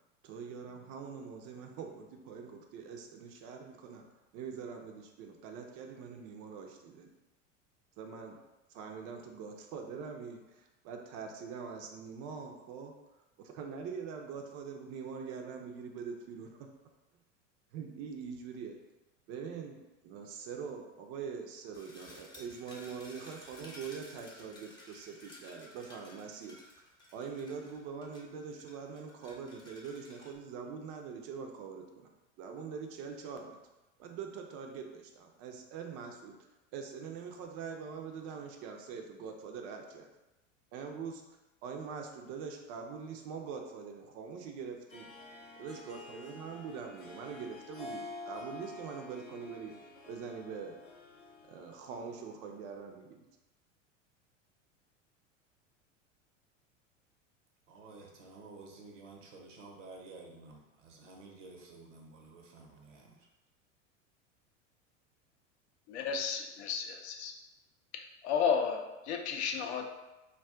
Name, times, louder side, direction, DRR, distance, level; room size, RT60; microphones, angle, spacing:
voice 1, 0.2-4.1 4.3-7.1 8.0-8.4 8.7-13.0 13.4-16.7 17.7-18.8 19.3-26.6 27.1-32.1 32.4-33.6 34.0-36.4 36.7-40.1 40.7-41.2 41.6-45.1 45.6-49.7 50.1-50.8 51.5-53.2, right 6 dB, 40° right, 3 dB, 0.5 m, -43 dB
sound 1, 21.7-30.4, left 1 dB, 10° left, 0.6 m, -54 dB
Harp, 44.9-52.6, left 2 dB, 85° left, 0.8 m, -49 dB
voice 2, 57.7-63.3, right 3 dB, 70° right, 1 dB, 0.8 m, -52 dB
voice 3, 65.9-67.3 67.9-69.8, left 6 dB, 60° left, 4 dB, 0.5 m, -33 dB
2.3 x 2.3 x 3.5 m, 1.0 s
hypercardioid pair, 85°, 38 cm